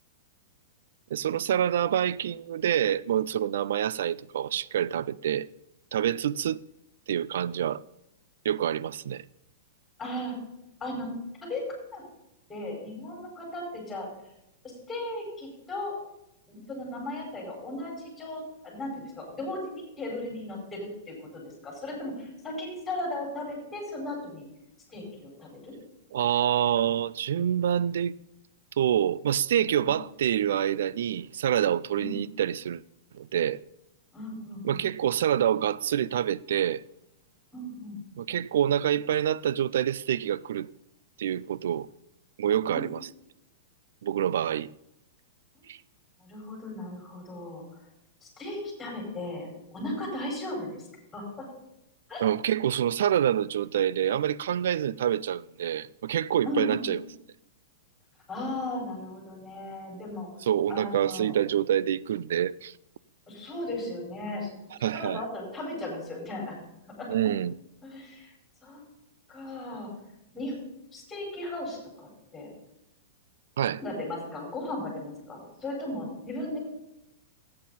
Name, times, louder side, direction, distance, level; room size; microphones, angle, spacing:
voice 1, 1.1-5.5 5.9-6.6 7.1-7.8 8.4-9.2 26.1-28.2 28.8-32.8 33.1-33.6 34.6-36.8 38.2-40.7 41.2-41.9 42.4-43.0 44.0-44.7 45.7-45.8 52.2-57.0 60.4-62.7 64.8-65.2 67.1-67.5 73.6-73.8, right 10 dB, 75° right, 0.3 m, -26 dB
voice 2, 10.0-10.3 10.8-11.1 11.4-11.6 11.9-12.0 12.5-14.1 14.9-16.0 16.5-24.4 24.9-25.7 32.0-32.2 34.1-34.8 37.5-38.0 42.7-42.8 46.2-47.6 48.2-50.7 51.1-51.5 52.1-52.2 56.4-56.9 58.3-60.3 60.7-61.3 63.3-66.6 66.8-67.1 67.8-68.3 68.6-68.8 69.3-69.9 70.3-70.5 70.9-72.5 73.8-76.6, left 1 dB, 10° left, 5.0 m, -36 dB
14.0 x 8.5 x 4.2 m
hypercardioid pair, 130°, 0 cm